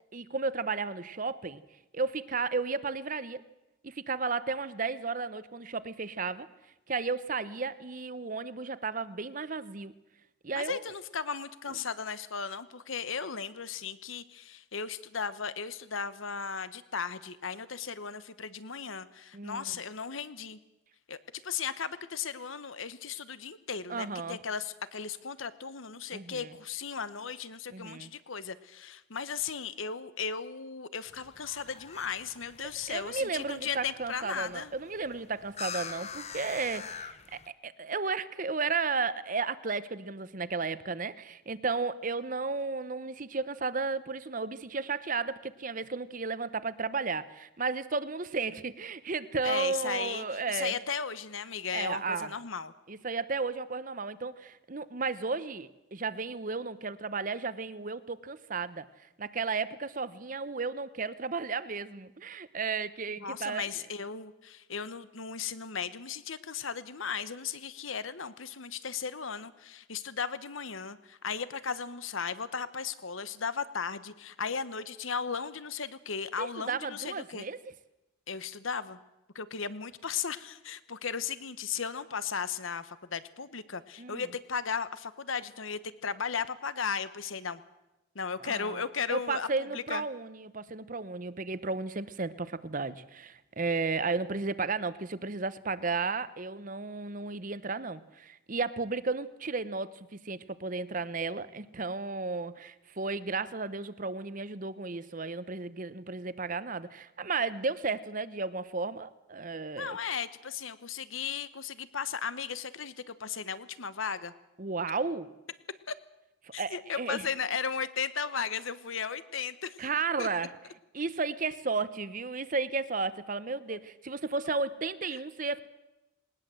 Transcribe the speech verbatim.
E como eu trabalhava no shopping, eu, ficava, eu ia pra livraria e ficava lá até umas dez horas da noite quando o shopping fechava, que aí eu saía e o ônibus já tava bem mais vazio. E aí Mas aí eu... tu não ficava muito cansada na escola, não? Porque eu lembro, assim, que eu estudava, eu estudava de tarde, aí no terceiro ano eu fui pra de manhã. Hum. Nossa, eu não rendi. Eu, tipo assim, acaba que o terceiro ano a gente estuda o dia inteiro, né? Uhum. Porque tem aquelas, aqueles contraturnos, não sei o uhum. quê, cursinho à noite, não sei o uhum. que, um monte de coisa. Mas assim, eu, eu, eu ficava cansada demais, meu Deus do céu. Eu, eu senti que não tinha tempo pra nada. Não. Eu não me lembro de estar cansada, não, porque eu era, eu era atlética, digamos assim, naquela época, né? Então eu não, não me sentia cansada por isso, não. Eu me sentia chateada porque tinha vezes que eu não queria levantar para trabalhar. Mas isso todo mundo sente. Então, é, isso aí, é, isso aí até hoje, né, amiga? É, é uma coisa a, normal. Isso aí até hoje é uma coisa normal. Então, no, mas hoje já vem o eu não quero trabalhar, já vem o eu tô cansada. Naquela época só vinha o eu não quero trabalhar mesmo. É, que, Nossa, que tá... mas eu, eu no, no ensino médio me sentia cansada demais. Eu não sei o que, que era, não. Principalmente terceiro ano. Estudava de manhã, aí ia pra casa almoçar, e voltava pra escola. Eu estudava à tarde, aí à noite tinha aulão de não sei do que, aulão de não sei do que. Vezes? Eu estudava. Porque eu queria muito passar. Porque era o seguinte, se eu não passasse na faculdade pública, hum. eu ia ter que pagar a faculdade, então eu ia ter que trabalhar para pagar. Aí eu pensei, não, não, eu quero, eu quero eu passei a pública. No ProUni, eu passei no ProUni, eu peguei ProUni cem por cento para faculdade. É, aí eu não precisei pagar, não, porque se eu precisasse pagar, eu não, não iria entrar, não. E a pública eu não tirei nota suficiente para poder entrar nela, então foi, graças a Deus, o ProUni me ajudou com isso. Aí eu não precisei, não precisei pagar nada. Ah, mas deu certo, né, de alguma forma. É... Não, é, tipo assim, eu consegui, consegui passar. Amiga, você acredita que eu passei na última vaga? Uau! é, eu passei, na, eram oitenta vagas, eu fui a oitenta. Cara, isso aí que é sorte, viu? Isso aí que é sorte. Você fala, meu Deus, se você fosse a oitenta e um, você ia...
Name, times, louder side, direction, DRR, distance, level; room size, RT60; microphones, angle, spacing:
voice 1, 0.1-1.6 1.9-3.4 3.8-6.5 6.9-9.9 10.4-10.8 19.3-19.8 23.9-24.4 26.1-26.5 27.7-28.1 32.6-50.8 51.7-52.3 52.9-58.9 59.2-63.7 76.4-77.6 84.0-84.2 88.4-88.8 89.1-110.0 114.6-115.3 116.4-117.3 119.8-120.6 120.9-125.7, right 4 dB, 40° right, 15 dB, 0.9 m, -33 dB
voice 2, 10.5-20.6 21.1-34.7 49.4-52.7 63.2-77.5 78.3-79.0 79.3-87.6 88.1-90.0 109.8-114.3 115.9-116.0 116.5-119.8 120.2-120.3 123.7-123.8, left 6 dB, 75° left, 15 dB, 1.1 m, -36 dB
sound 1, 31.1-37.5, left 6 dB, 30° left, 0.9 m, -44 dB
20.0 x 19.5 x 7.8 m, 0.99 s
head